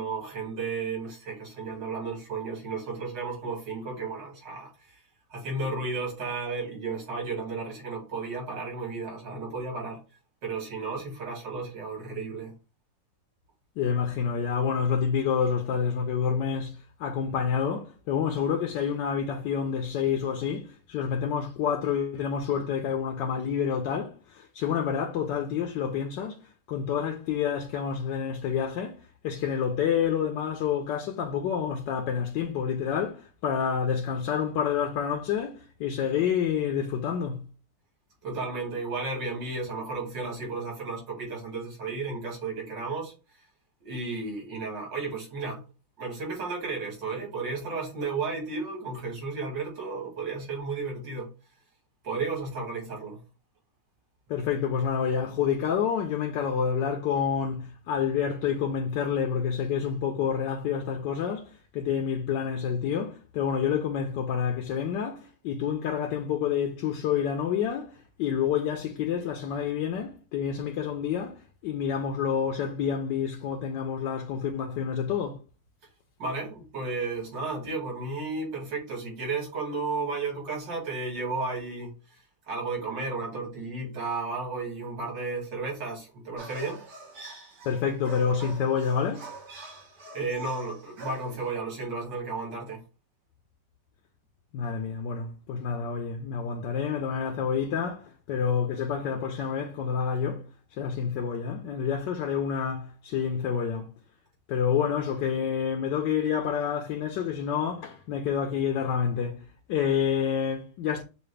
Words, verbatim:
como gente, no sé, que soñando, hablando en sueños, y nosotros éramos como cinco que, bueno, o sea, haciendo ruidos, tal, y yo estaba llorando de la risa que no podía parar en mi vida, o sea, no podía parar. Pero si no, si fuera solo sería horrible. Yo me imagino, ya, bueno, es lo típico de los hostales, ¿no? Que duermes acompañado, pero bueno, seguro que si hay una habitación de seis o así, si nos metemos cuatro y tenemos suerte de que haya una cama libre o tal, sí, bueno, en verdad, total, tío, si lo piensas, con todas las actividades que vamos a hacer en este viaje, es que en el hotel o demás o casa tampoco vamos a estar apenas tiempo, literal, para descansar un par de horas para la noche y seguir disfrutando. Totalmente, igual Airbnb es la mejor opción, así puedes hacer unas copitas antes de salir en caso de que queramos. Y, y nada, oye, pues mira, me estoy empezando a creer esto, ¿eh? Podría estar bastante guay, tío, con Jesús y Alberto, podría ser muy divertido. Podríamos hasta organizarlo. Perfecto, pues nada, oye, adjudicado, yo me encargo de hablar con Alberto y convencerle, porque sé que es un poco reacio a estas cosas, que tiene mil planes el tío, pero bueno, yo le convenzco para que se venga y tú encárgate un poco de Chuso y la novia y luego ya si quieres la semana que viene te vienes a mi casa un día y miramos los Airbnbs cuando tengamos las confirmaciones de todo. Vale, pues nada, tío, por mí perfecto. Si quieres cuando vaya a tu casa te llevo ahí algo de comer, una tortillita o algo y un par de cervezas. ¿Te parece bien? Perfecto, pero sin cebolla, ¿vale? Eh, no, va con cebolla, lo siento, vas a tener que aguantarte. Madre mía, bueno, pues nada, oye, me aguantaré, me tomaré la cebollita, pero que sepas que la próxima vez, cuando la haga yo, será sin cebolla, ¿eh? En el viaje os haré una sin cebolla. Pero bueno, eso, que me tengo que ir ya para el gimnasio, que si no, me quedo aquí eternamente. Eh, ya está.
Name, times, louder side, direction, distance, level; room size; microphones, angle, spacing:
voice 1, 0.0-5.0 5.3-10.0 10.4-12.5 38.2-43.1 43.8-45.6 46.0-51.3 52.0-53.2 76.2-86.8 90.1-92.8, right 3 dB, 85° right, 2.4 m, -33 dB
voice 2, 13.8-37.4 54.3-75.4 87.6-89.3 94.5-100.5 100.8-103.9 104.5-111.0, left 7 dB, 85° left, 1.3 m, -28 dB
sound 1, 86.4-91.5, right 3 dB, 70° right, 2.0 m, -45 dB
5.8 x 2.4 x 3.2 m
omnidirectional pair, 1.9 m